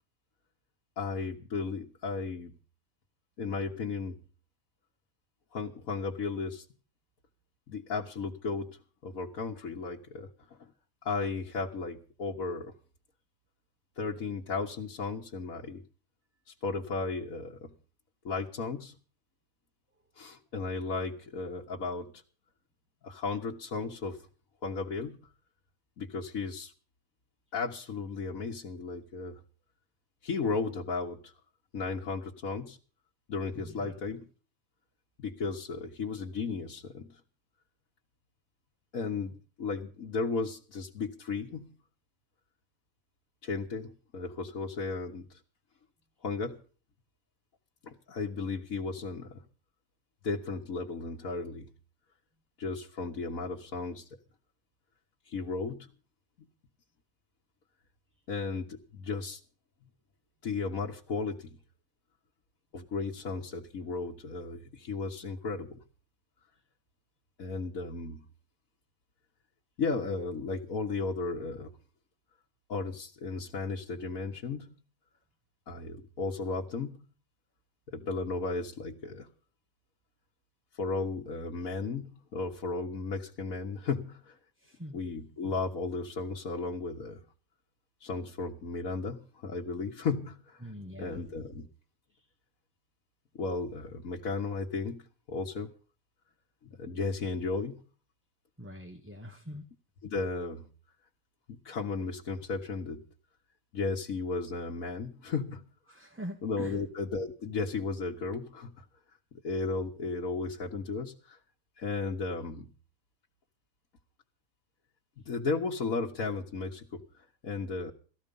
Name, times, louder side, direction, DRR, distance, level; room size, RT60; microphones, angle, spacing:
voice 1, 1.0-2.6 3.4-4.2 5.5-6.6 7.7-8.8 9.0-10.7 11.0-12.7 14.0-15.8 16.5-17.7 18.2-18.9 20.2-22.2 23.0-24.2 24.6-25.3 26.0-26.7 27.5-29.4 30.2-31.3 31.7-32.8 33.3-34.2 35.2-37.2 38.9-41.7 43.4-45.4 46.2-46.6 47.8-49.5 50.2-51.7 52.6-54.1 55.2-55.9 58.3-59.4 60.4-61.6 62.7-65.8 67.4-68.2 69.8-71.8 72.7-74.7 75.7-77.0 77.9-79.3 80.8-84.4 84.9-87.2 88.0-90.7 91.0-91.7 93.3-95.7 96.7-97.8 100.0-100.7 101.5-103.1 103.7-105.6 106.4-108.8 109.3-111.4 111.8-112.7 115.2-117.0 117.4-117.9, left 4 dB, 75° left, -2 dB, 1.7 m, -35 dB
voice 2, 33.5-34.0 84.6-85.0 90.6-91.2 92.1-92.2 98.6-99.7 105.9-106.8, equal, 10° right, 4 dB, 1.4 m, -44 dB
17.5 x 14.0 x 5.4 m, 0.40 s
omnidirectional pair, 1.4 m